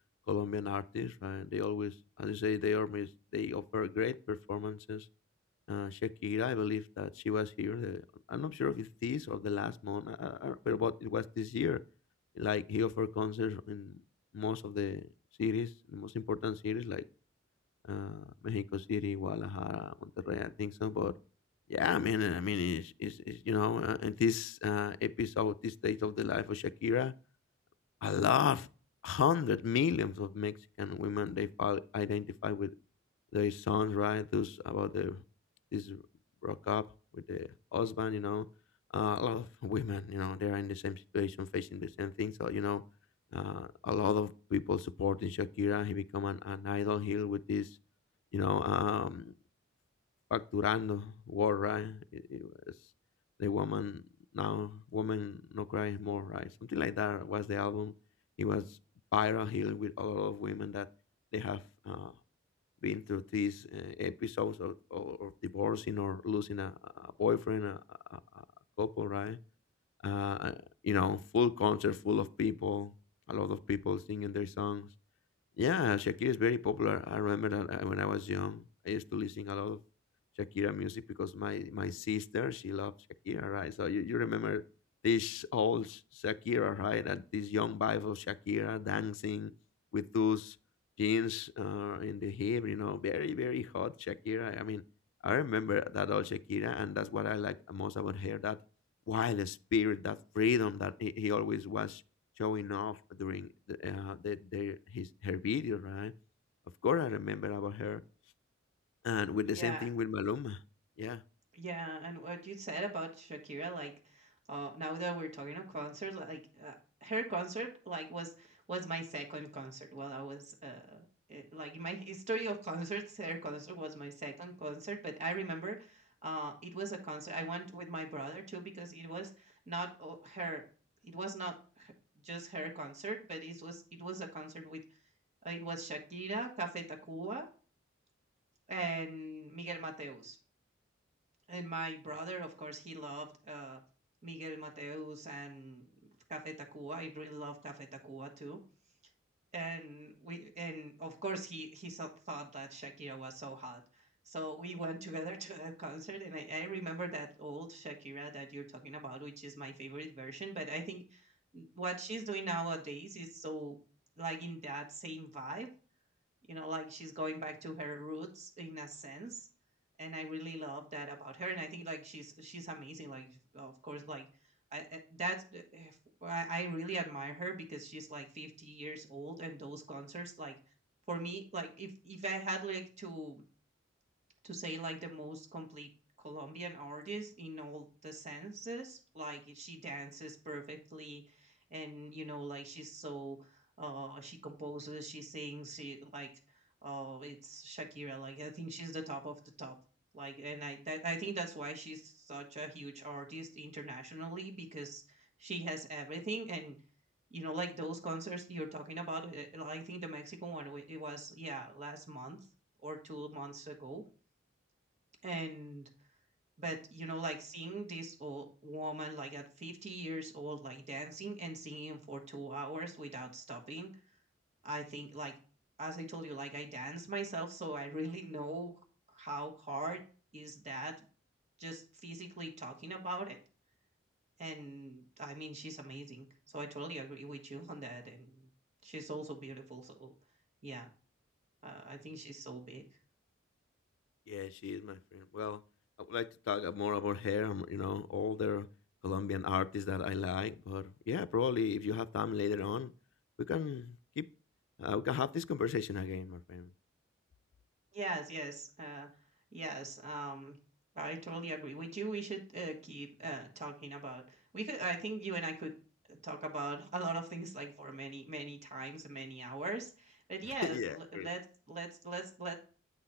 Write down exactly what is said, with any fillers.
Colombian artists, right? They always, as you say, they always they offer great performances. Uh, Shakira, I believe that she was here. The, I'm not sure if it's this or the last month, uh, uh, but what it was this year. Like he offered concerts in most of the cities, the most important cities like uh, Mexico City, Guadalajara, Monterrey. I think so, but yeah, I mean, I mean, it's, it's, it's you know, uh, in this uh, episode, this state of the life of Shakira, a lot, hundred millions of Mexican women they file, identify with their sons, right? Those about the this broke up with the husband, you know. Uh, a lot of women, you know, they're in the same situation, facing the same thing. So, you know, uh, a lot of people supporting Shakira. He become an, an idol here with this, you know, um, facturando war, right? It, it was the woman now, woman no cry more, right? Something like that was the album. It was viral here with a lot of women that they have uh, been through these uh, episodes of, of, of divorcing or losing a, a boyfriend, a, a, a couple, right? Uh, you know, full concert full of people, a lot of people singing their songs. Yeah, Shakira is very popular. I remember that uh, when I was young, I used to listen a lot of Shakira music because my my sister she loves Shakira, right? So you, you remember this old Shakira, right? That this young vibe of Shakira dancing with those jeans uh, in the hip, you know, very very hot Shakira. I mean, I remember that old Shakira, and that's what I like most about her. That wild spirit, that freedom that he, he always was showing off during the, uh, the, the his her video, right? Of course, I remember about her, and with the same Yeah, thing with Maluma. Yeah. yeah. And what you said about Shakira, like, uh, now that we're talking of concerts, like, uh, her concert, like, was was my second concert while I was, uh, it, like, in my history of concerts, her concert was my second concert. But I remember, uh, it was a concert I went with my brother too, because it was not o- her, it was not her, just her concert, but it was it was a concert with, uh, it was Shakira, Café Tacuba, and Miguel Mateus. And my brother, of course, he loved uh, Miguel Mateus and Café Tacuba. I really love Café Tacuba too. And we, and of course, he he so, thought that Shakira was so hot. So we went together to that concert, and I, I remember that old Shakira that you're talking about, which is my favorite version. But I think what she's doing nowadays is so, like, in that same vibe, you know, like, she's going back to her roots in a sense. And I really love that about her. And I think, like, she's she's amazing, like, of course, like, I, I- that's I I really admire her because she's like fifty years old, and those concerts, like, for me, like, if if I had, like, to to say, like, the most complete Colombian artist in all the senses. Like, she dances perfectly, and, you know, like, she's so, uh she composes, she sings, she, like, oh, it's Shakira. Like, I think she's the top of the top. Like, and I that, I think that's why she's such a huge artist internationally, because she has everything. And, you know, like, those concerts you're talking about, uh, I think the Mexican one, it was, yeah, last month or two months ago. And but, you know, like, seeing this old woman, like, at fifty years old, like, dancing and singing for two hours without stopping, I think, like, as I told you, like, I dance myself, so I really know how hard is that, just physically talking about it. And I mean, she's amazing, so I totally agree with you on that. And she's also beautiful, so yeah, uh, I think she's so big. Yeah, she is my friend. Well, I would like to talk more about her, um, you know, older Colombian artists that I like. But yeah, probably if you have time later on, we can keep, uh, we can have this conversation again, my friend. Yes, yes, uh, yes. Um, I totally agree with you. We should uh, keep uh, talking about. We could. I think you and I could uh, talk about a lot of things, like, for many, many times, many hours. But yeah, Yeah, l- great. let's let's let's let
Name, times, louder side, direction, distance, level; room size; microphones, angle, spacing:
voice 1, 0.3-5.1 5.7-8.0 8.3-11.8 12.4-14.0 14.3-15.1 15.4-17.0 17.9-21.1 21.7-27.1 28.0-28.7 29.0-32.7 33.3-35.2 35.7-36.0 36.4-36.8 37.1-38.5 38.9-42.8 43.3-47.7 48.3-49.3 50.3-52.5 53.4-54.0 54.3-57.9 58.4-58.8 59.1-60.9 61.3-62.1 62.8-67.8 68.1-68.2 68.8-69.4 70.0-70.5 70.8-72.9 73.3-74.9 75.6-79.8 80.4-82.9 83.3-84.6 85.0-89.5 89.9-90.6 91.0-94.8 95.2-98.6 99.1-102.0 102.4-106.1 106.8-108.0 109.0-110.6 111.0-111.2 244.3-245.6 246.1-248.7 249.0-252.9 253.5-254.3 254.8-256.7 270.6-271.3, left 7 dB, 80° left, 0.3 m, -34 dB
voice 2, 109.5-109.9 111.5-116.7 117.0-130.6 131.0-131.9 132.2-134.8 135.4-137.5 138.7-140.4 141.5-143.8 144.2-145.9 146.3-148.6 149.5-153.8 154.3-163.8 164.2-165.7 166.5-169.5 170.0-174.3 174.7-180.5 181.1-183.4 184.4-185.9 186.2-193.5 193.8-196.3 196.8-199.8 200.1-206.8 207.3-212.4 212.8-214.0 215.2-215.9 216.6-223.9 224.6-225.3 225.8-228.7 229.1-230.0 230.3-230.9 231.6-233.4 234.4-238.3 238.8-240.1 240.6-240.9 241.6-242.8 257.9-259.1 259.5-260.6 260.9-265.7 266.1-271.4 271.7-272.5, right 2 dB, 35° right, 1.4 m, -41 dB
8.3 x 4.0 x 4.2 m
head